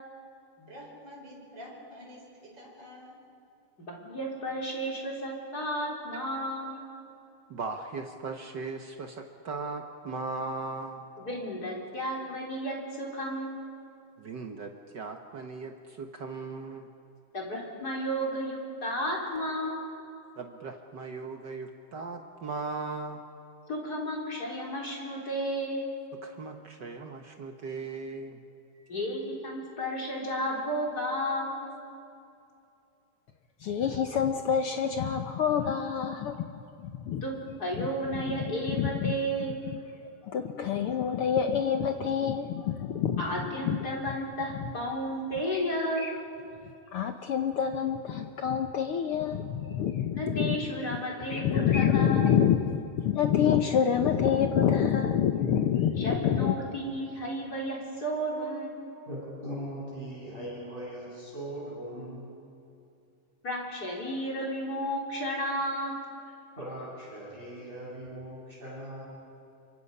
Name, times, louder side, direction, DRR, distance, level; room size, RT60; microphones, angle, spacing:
voice 1, 0.6-3.2, equal, 35° right, -1 dB, 5.1 m, -48 dB
voice 2, 3.8-6.8 11.2-13.7 17.3-19.9 23.7-25.9 28.9-31.8 37.1-37.3 37.6-39.6 43.2-46.2 50.1-52.3 56.0-58.8 63.4-65.9, equal, 30° left, -2 dB, 4.2 m, -33 dB
voice 3, 7.5-11.1 14.2-16.9 20.3-23.2 26.1-28.4 28.8-28.9, right 3 dB, 65° right, 4 dB, 1.0 m, -38 dB
voice 4, 33.6-37.2 37.8-37.9 38.1-38.4 38.7-39.1 40.2-43.8 45.5-45.6 45.9-46.2 46.9-50.7 51.3-56.6, left 8 dB, 75° left, 6 dB, 1.3 m, -27 dB
voice 5, 59.1-62.4 66.6-69.1, right 1 dB, 15° right, -6 dB, 8.1 m, -40 dB
28.5 x 24.5 x 5.5 m, 2.6 s
omnidirectional pair, 3.6 m